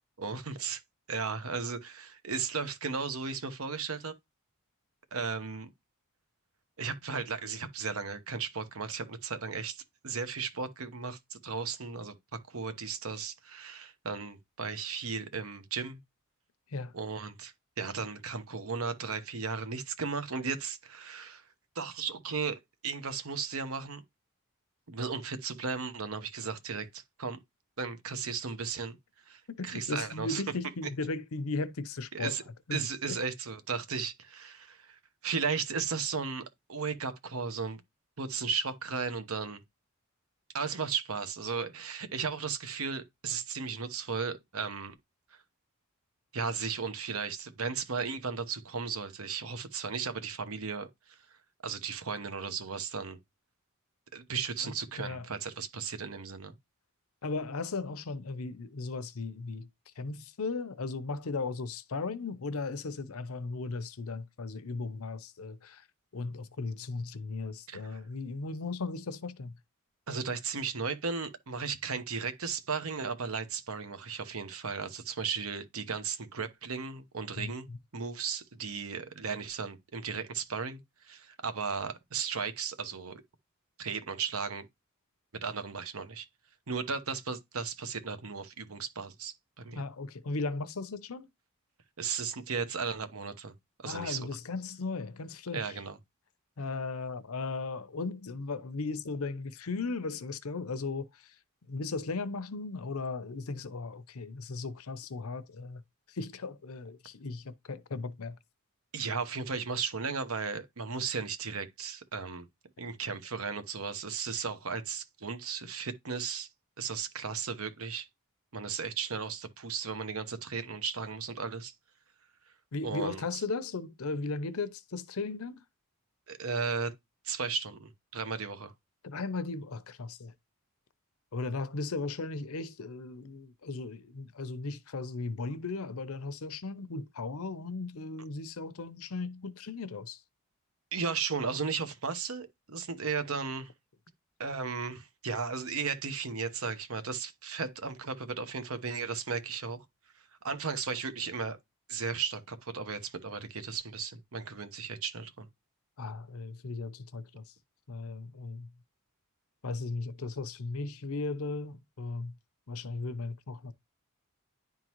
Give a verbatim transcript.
Und ja, also ist, glaube ich, genau so, wie ich es mir vorgestellt habe. Ähm, ich habe halt, lang- also ich habe sehr lange keinen Sport gemacht. Ich habe eine Zeit lang echt sehr viel Sport gemacht draußen, also Parkour, dies, das. Dann war ich viel im Gym Ja. und ja, dann kam Corona, drei, vier Jahre nichts gemacht und jetzt dachte ich, okay, irgendwas musst du ja machen, um fit zu bleiben. Und dann habe ich gesagt direkt, komm, dann kassierst du ein bisschen, kriegst Das ist einen aus. richtig die, direkt die, die heftigste Es Sportart. ist, ist echt so, dachte ich. Vielleicht ist das so ein Wake-up-Call, so einen kurzen Schock rein und dann. Aber es macht Spaß. Also ich habe auch das Gefühl, es ist ziemlich nutzvoll, ähm, ja, sich und vielleicht, wenn es mal irgendwann dazu kommen sollte, ich hoffe zwar nicht, aber die Familie, also die Freundin oder sowas, dann äh, beschützen zu können, Ja. falls etwas passiert in dem Sinne. Aber hast du dann auch schon irgendwie sowas wie, wie Kämpfe? Also macht ihr da auch so Sparring oder ist das jetzt einfach nur, dass du dann quasi Übungen machst äh, und auf Kondition trainierst? Äh, wie, wie muss man sich das vorstellen? Also da ich ziemlich neu bin, mache ich kein direktes Sparring, aber Light Sparring mache ich auf jeden Fall. Also zum Beispiel die ganzen Grappling- und Mhm. Ring-Moves, die lerne ich dann im direkten Sparring. Aber Strikes, also treten und schlagen mit anderen mache ich noch nicht. Nur da, das, pas- das passiert dann nur auf Übungsbasis bei mir. Ah, okay. Und wie lange machst du das jetzt schon? Es sind jetzt eineinhalb Monate, also Ah, nicht du so bist lang. ganz neu, ganz Ja, frisch. genau. Äh, äh, und wa- wie ist so dein Gefühl? Was, was glaubst also willst du das länger machen? Oder denkst du, oh, okay, das ist so krass, so hart. Äh, ich glaube, äh, ich, ich habe kein, keinen Bock mehr. Ja, auf jeden Fall, ich mache es schon länger, weil man muss ja nicht direkt ähm, in Kämpfe rein und sowas. Es ist auch als Grundfitness, ist das klasse, wirklich. Man ist echt schnell aus der Puste, wenn man die ganze Zeit treten und schlagen muss und alles. Wie, wie oft hast du Und das und äh, wie lange geht jetzt das Training dann? äh, zwei Stunden, dreimal die Woche. Dreimal die Woche. Ach, krass, ey. Aber danach bist du ja wahrscheinlich echt, äh, also, also nicht quasi wie Bodybuilder, aber dann hast du ja schon gut Power und äh, siehst ja auch dann wahrscheinlich gut trainiert aus. Ja, schon, also nicht auf Masse, das sind eher dann, ähm, ja, also eher definiert, sag ich mal. Das Fett am Körper wird auf jeden Fall weniger, das merke ich auch. Anfangs war ich wirklich immer sehr stark kaputt, aber jetzt mittlerweile geht es ein bisschen. Man gewöhnt sich echt schnell dran. Ah, äh, finde ich ja total krass. Daher, äh, weiß ich nicht, ob das was für mich wäre. Ähm, wahrscheinlich will meine Knochen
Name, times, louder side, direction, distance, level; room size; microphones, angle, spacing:
voice 1, 0.2-0.8 1.1-4.1 5.1-5.7 6.8-12.1 12.5-16.0 16.9-21.4 21.7-24.0 24.9-27.4 27.8-29.0 29.3-30.4 32.1-32.4 32.7-36.4 36.7-37.8 38.2-39.6 40.5-45.0 46.3-50.9 51.6-53.2 54.1-56.5 67.7-68.0 70.1-77.7 77.9-83.2 83.8-84.7 85.4-86.3 86.7-89.8 92.0-93.5 93.8-94.3 95.5-96.0 108.9-112.5 112.8-116.5 116.8-118.1 118.5-121.7 122.8-123.2 126.3-126.9 127.2-128.7 140.9-143.7 144.4-149.8 150.4-151.6 151.9-155.5, right 5 dB, 80° right, 1.0 m, -35 dB
voice 2, 29.5-32.3 32.7-32.8 54.6-55.3 57.2-59.7 60.0-65.8 66.1-69.5 77.4-77.8 89.7-91.3 93.8-95.8 96.6-101.3 101.7-105.8 106.1-108.4 122.7-125.6 129.0-130.3 131.3-140.2 156.0-157.4 157.9-158.7 159.6-162.4 162.7-163.7, left 3 dB, 80° left, 0.7 m, -36 dB
10.5 x 3.8 x 3.0 m
head